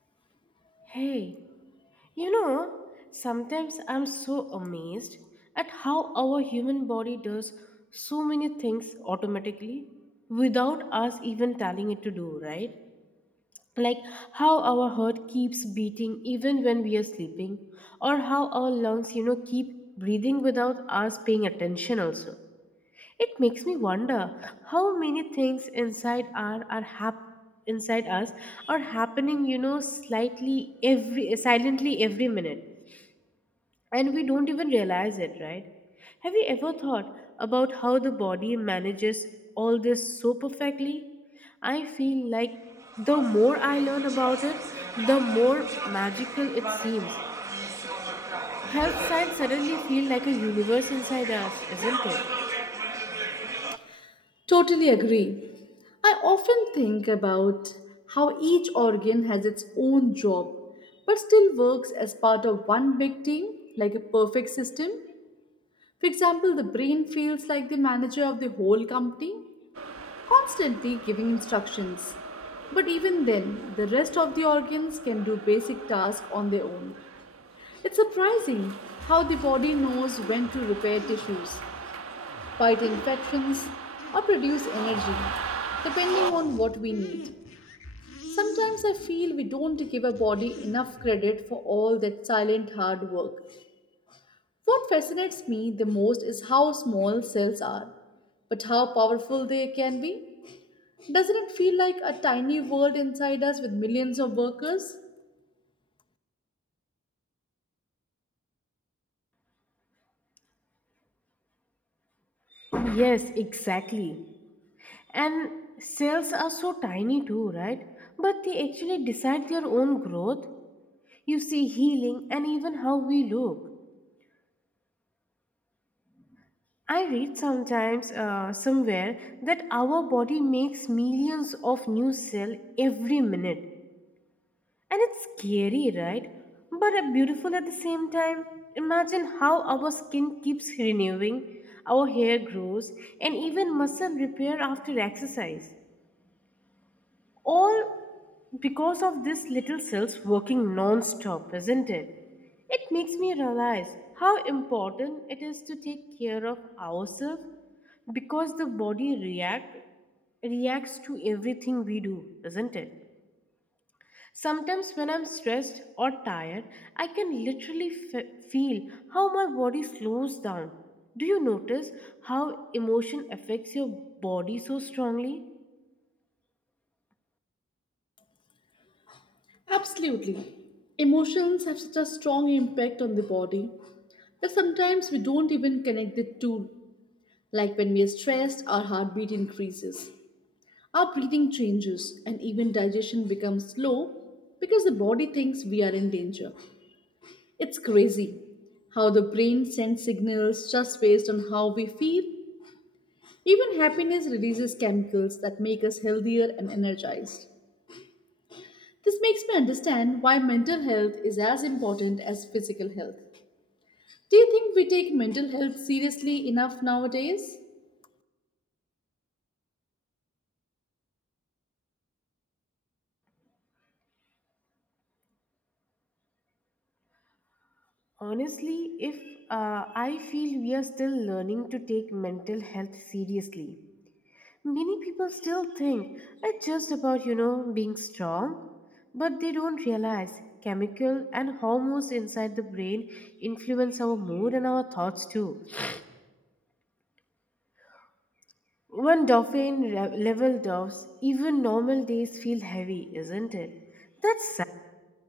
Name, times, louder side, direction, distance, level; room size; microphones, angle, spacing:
voice 1, 0.9-1.3 2.2-2.7 3.1-5.1 5.6-7.5 7.9-9.8 10.3-12.7 13.8-19.7 20.0-22.3 23.0-27.1 27.7-32.6 33.9-35.6 36.0-37.1 37.4-39.2 39.6-41.0 41.6-42.5 43.0-47.2 48.7-52.2 112.7-114.2 114.8-115.5 115.8-117.8 118.2-120.4 121.3-123.6 126.9-133.6 134.9-135.1 135.4-136.2 136.7-138.5 138.8-141.4 141.9-145.6 147.4-147.9 148.6-152.0 152.7-153.9 154.2-157.4 158.1-159.6 160.4-162.9 164.2-168.2 168.5-168.8 169.1-170.7 171.2-171.9 172.2-174.0 174.2-175.4 228.2-229.2 229.5-233.7 234.6-236.1 236.4-238.6 239.1-240.3 240.6-246.0 248.9-253.7 254.2-254.6, left 1 dB, 5° left, 1.2 m, -28 dB
sound 1, 42.8-53.8, right 3 dB, 15° right, 0.9 m, -34 dB
voice 2, 54.5-55.4 56.0-57.7 58.1-60.5 61.1-65.0 66.0-69.4 70.3-72.0 72.7-76.9 77.6-81.6 82.6-83.6 84.1-85.3 85.8-87.2 88.4-93.3 94.7-97.9 98.5-100.6 101.0-104.8 179.7-180.5 181.0-183.7 184.4-186.7 187.5-190.1 190.9-194.1 194.6-196.7 197.2-198.4 198.9-202.3 203.5-207.4 207.9-208.0 208.5-208.7 209.1-213.1 214.3-217.5, left 2 dB, 25° left, 0.9 m, -25 dB
sound 2, 69.7-86.3, right 5 dB, 80° right, 1.4 m, -37 dB
sound 3, 79.0-89.2 89.7-91.2, left 1 dB, 70° left, 1.8 m, -42 dB
26.0 x 21.0 x 9.1 m
head